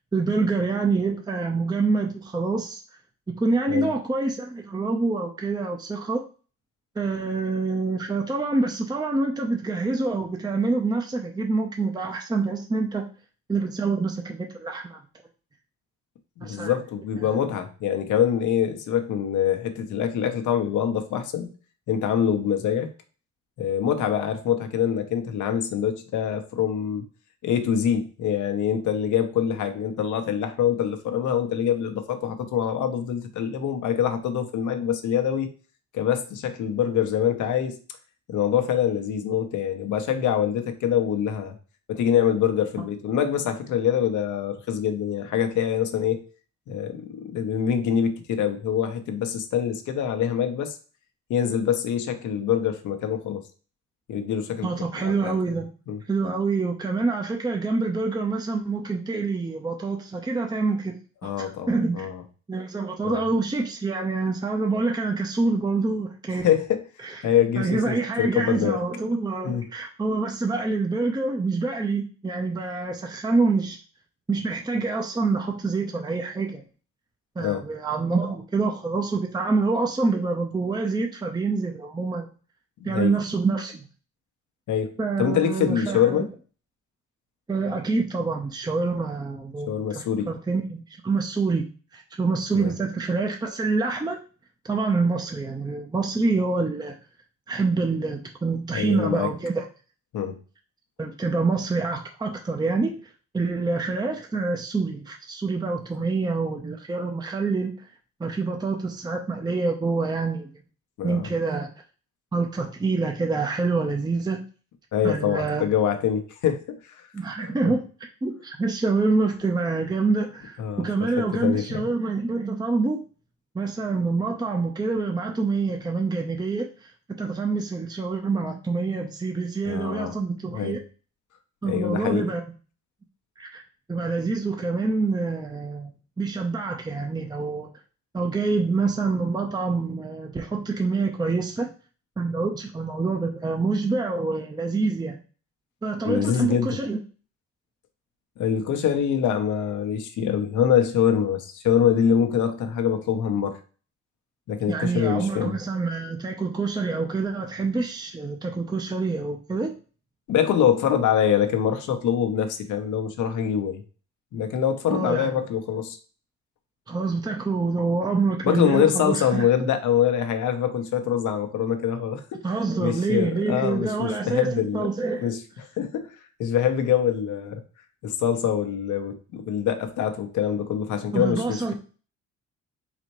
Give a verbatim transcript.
البرجر يعني يبقى مجمد وخلاص، يكون يعني نوع ايوه. كويس أنا أجربه أو كده أو ثقة. آه، فطبعا بس طبعا وأنت بتجهزه أو بتعمله بنفسك أكيد ممكن يبقى أحسن، بحيث إن أنت اللي بتزود مثلا كمية اللحمة بتاعت مثلا. بالظبط، وبيبقى متعة يعني كمان. ايه، سيبك من حتة الأكل، الأكل طبعا بيبقى أنضف وأحسن، أنت عامله بمزاجك. آه، متعة بقى، عارف متعة كده إنك أنت اللي عامل السندوتش ده from A to Z. يعني أنت اللي جايب كل حاجة، أنت اللي قاطع اللحمة وأنت اللي فرمها وأنت اللي جايب الإضافات وحطيتهم على بعض وفضلت تقلبهم، بعد كده حطيتهم في المكبس اليدوي، كبست شكل البرجر زي ما أنت عايز. الموضوع فعلا لذيذ ممتع يعني. وبشجع والدتك كده وأقول لها ما تيجي نعمل برجر في البيت. والمكبس على فكرة اليدوي ده رخيص جدا، يعني حاجة تلاقيها مثلا إيه ب مية جنيه بالكتير قوي. هو حته بس ستانلس كده عليها مكبس، ينزل بس ايه شكل البرجر في مكانه وخلاص، يديله شكل اه طب القطعه حلو بتاعته. قوي ده. مم. حلو قوي. وكمان على فكرة جنب البرجر مثلا ممكن تقلي بطاطس، أكيد هتعمل كده. اه طبعا اه. يعني مثلا بطاطا اه. أو شيبسي، يعني أنا ساعات بقول لك أنا كسول برضه حكاية. هي تجيب بجيب أي سوسيس حاجة تكبر جاهزة على دماغك. طول. ما- مم. هو بس بقلي البرجر، مش بقلي يعني بسخنه، مش مش محتاج أصلا نحط زيت ولا أي حاجة. آه، اه على النار وكده وخلاص، وبيتعمل هو أصلا بيبقى جواه زيت فبينزل عموما، بيعمل ايوه نفسه بنفسه. ايوه. طب انت ليك في ف... الشاورما؟ أكيد طبعا الشاورما. شاورما أنت سوري. فكرتني الشاورما السوري. الشاورما السوري اه. بالذات الفراخ، بس اللحمة طبعا المصري، يعني المصري هو اللي بحب ال- تكون ايوه انا الطحينة بقى معاك. وكده، مم. بتبقى مصري أك- أكتر يعني. الفراخ السوري، السوري بقى والتومية والخيار المخلل، وفي بطاطس ساعات مقلية جوه يعني، من اه كده خلطة تقيلة كده حلوة لذيذة. ايوه طبعا، انت جوعتني. الشاورما بتبقى جامدة. اه، في وكمان لو حته جنب تانية فعلا. الشاورما اللي انت طالبه مثلا من مطعم وكده، بيبقى معاه تومية كمان جانبية، انت تغمس الشاورما مع التومية بزي- بزيادة، وهي اه أصلا تومية. ايوه ايوه ده الموضوع حقيقي. بيبقى بيبقى لذيذ. وكمان آه، بيشبعك يعني. لو لو جايب مثلا من مطعم آه، بيحط كمية كويسة سندوتش، فالموضوع بيبقى مشبع ولذيذ يعني. طب انت لذيذ بتحب جدا. الكشري؟ الكشري لا، ما ليش فيه قوي. انا الشاورما بس، الشاورما دي اللي ممكن اكتر حاجه بطلبها من بره، لكن يعني الكشري ماليش فيه عمرك قوي. مثلا ما تاكل كشري او كده، ما تحبش تاكل كشري او كده؟ باكل لو اتفرض عليا، لكن ما اروحش اطلبه بنفسي، فاهم؟ لو مش هروح اجيبه يعني. لكن لو اتفرض اه عليا يعني باكله خلاص. خلاص بتاكله لو امرك باكله من لله غير وخلاص. صلصه ومن غير دقه ومن غير اي حاجه، عارف، باكل شويه رز على مكرونه كده خلاص. بتهزر مش ليه؟ ليه اه كده؟ ده مش هو مش الاساس بحب ال... الصلصه. مش مش بحب جو ال- الصلصه وال... والدقه بتاعته والكلام ده كله، فعشان طب كده مش مش البصل؟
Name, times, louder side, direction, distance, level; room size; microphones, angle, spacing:
voice 1, 0.1-2.8 3.3-6.2 7.0-13.0 13.5-15.0 16.4-16.7 54.6-55.7 56.1-62.1 62.5-66.4 67.0-73.8 74.3-76.6 77.4-82.3 82.8-83.8 85.0-86.3 87.5-91.6 91.9-94.2 94.6-96.9 97.5-99.7 101.0-102.9 103.3-107.7 108.2-110.5 111.0-111.7 112.3-114.4 115.0-115.7 117.1-117.8 118.2-123.0 123.5-130.8 131.6-132.4 133.4-133.6 133.9-135.9 136.2-137.7 138.1-141.7 142.2-145.2 145.8-147.0 154.7-159.7 164.9-165.3 166.9-169.7 172.4-175.4 181.1-181.7, right 3 dB, 15° right, 0.6 m, -26 dB
voice 2, 16.4-21.5 21.9-22.9 23.6-27.0 27.4-35.5 35.9-37.8 38.3-41.5 41.9-46.2 46.7-50.8 51.3-53.4 54.1-54.7 55.0-55.4 55.9-56.0 61.2-62.2 63.0-63.3 66.4-66.8 67.2-68.8 69.4-69.6 77.4-77.6 82.8-83.1 84.7-86.3 89.7-90.3 92.5-92.7 98.7-99.3 100.1-100.4 111.0-111.3 114.9-117.0 117.4-117.5 120.6-121.8 129.6-130.1 130.5-130.8 131.7-132.2 146.0-146.8 148.4-153.6 154.5-155.5 160.3-163.8 164.3-166.0 168.4-172.4 172.8-175.4 175.7-177.6 178.0-181.7, left 9 dB, 75° left, 0.9 m, -24 dB
4.1 x 4.1 x 3.1 m
cardioid pair, 90°, 30 cm